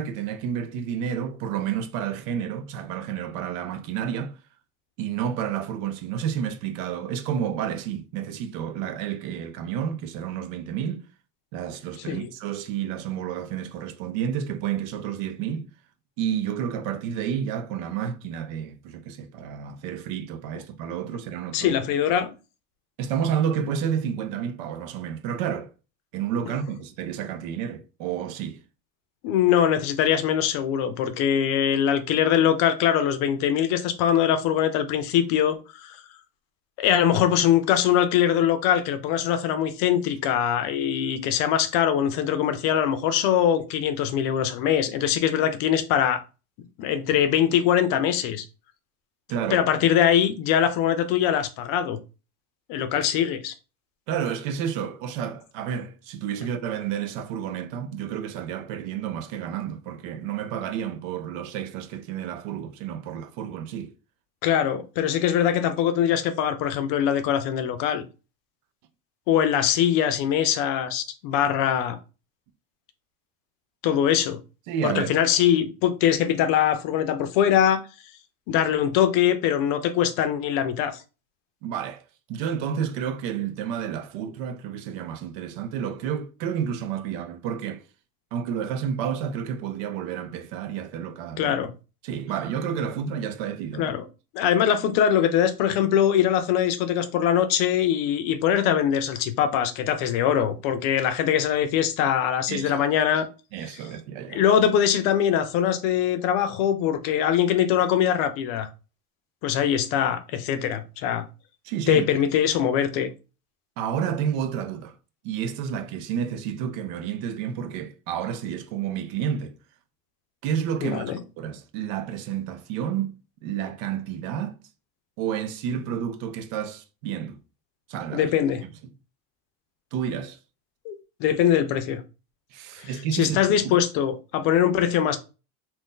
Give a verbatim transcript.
que tenía que invertir dinero, por lo menos para el género, o sea, para el género, para la maquinaria, y no para la furgo en sí. No sé si me he explicado. Es como, vale, sí, necesito la- el, el camión, que será unos veinte mil, las, los Sí, permisos y las homologaciones correspondientes, que pueden que es otros diez mil, y yo creo que a partir de ahí ya con la máquina de, pues yo qué sé, para hacer frito, para esto, para lo otro, serán sí, otros. la freidora, Estamos hablando que puede ser de cincuenta mil pavos más o menos, pero claro, en un local no necesitaría esa cantidad de dinero, o sí. no necesitarías menos seguro, porque el alquiler del local, claro, los veinte mil que estás pagando de la furgoneta al principio, eh, a lo mejor pues en un caso de un alquiler de un local que lo pongas en una zona muy céntrica y que sea más caro o en un centro comercial, a lo mejor son quinientos mil euros al mes. Entonces sí que es verdad que tienes para entre veinte y cuarenta meses. Pero a Claro, partir de ahí ya la furgoneta tuya la has pagado. El local sigues. claro, es que es eso. O sea, a ver, si tuviese que revender esa furgoneta, yo creo que saldría perdiendo más que ganando, porque no me pagarían por los extras que tiene la furgo, sino por la furgo en sí. Claro, pero sí que es verdad que tampoco tendrías que pagar, por ejemplo, en la decoración del local. O en las sillas y mesas, barra, todo eso. Sí, a Porque al ver. final sí pu- tienes que pintar la furgoneta por fuera, darle un toque, pero no te cuesta ni la mitad. Vale. Yo entonces creo que el tema de la food truck creo que sería más interesante, lo creo, creo que incluso más viable, porque aunque lo dejas en pausa, creo que podría volver a empezar y hacerlo cada vez. Claro, Sí, vale, yo creo que la food truck ya está decidida entonces. claro. Además, la food truck lo que te da es, por ejemplo, ir a la zona de discotecas por la noche y, y ponerte a vender salchipapas que te haces de oro, porque la gente que sale de fiesta a las seis de la Eso, mañana. eso decía yo. Luego te puedes ir también a zonas de trabajo porque alguien que necesita una comida rápida, pues ahí está, etcétera. O sea, Sí, te sí. permite eso, moverte. Ahora tengo otra duda, y esta es la que sí necesito que me orientes bien porque ahora serías como mi cliente. ¿Qué es lo que más Vale. valoras? ¿La presentación, la cantidad o en sí el producto que estás viendo? O sea, la presentación, Depende. sí. Tú dirás. Depende del precio. Es que Si ese es estás el tema. dispuesto a poner un precio más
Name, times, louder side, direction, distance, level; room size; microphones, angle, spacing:
voice 1, 0.0-4.3 5.0-11.0 11.5-15.7 16.2-21.8 23.0-25.7 26.1-28.6 49.3-49.6 52.9-53.1 54.1-63.9 74.7-75.1 81.6-82.0 82.3-87.8 88.3-91.5 92.0-93.9 102.5-102.8 103.5-104.4 111.6-112.1 113.8-114.9 115.2-119.5 120.4-124.6 125.2-127.4 127.9-128.3 128.6-128.7 129.9-130.4 132.5-133.7, right 8 dB, 65° right, 0.7 m, -30 dB
voice 2, 21.5-22.3 29.2-36.0 36.8-46.2 46.8-48.4 49.5-52.0 52.7-53.5 64.4-68.0 69.3-72.0 73.8-74.4 74.8-77.8 78.5-81.0 91.4-91.7 93.8-94.0 94.3-103.3 104.3-108.7 109.4-111.3 111.9-113.1 120.8-121.2 128.1-128.6 130.9-132.0 132.8-135.2, left 9 dB, 50° left, 0.6 m, -22 dB
2.7 x 2.6 x 3.6 m
cardioid pair, 150°, 43 cm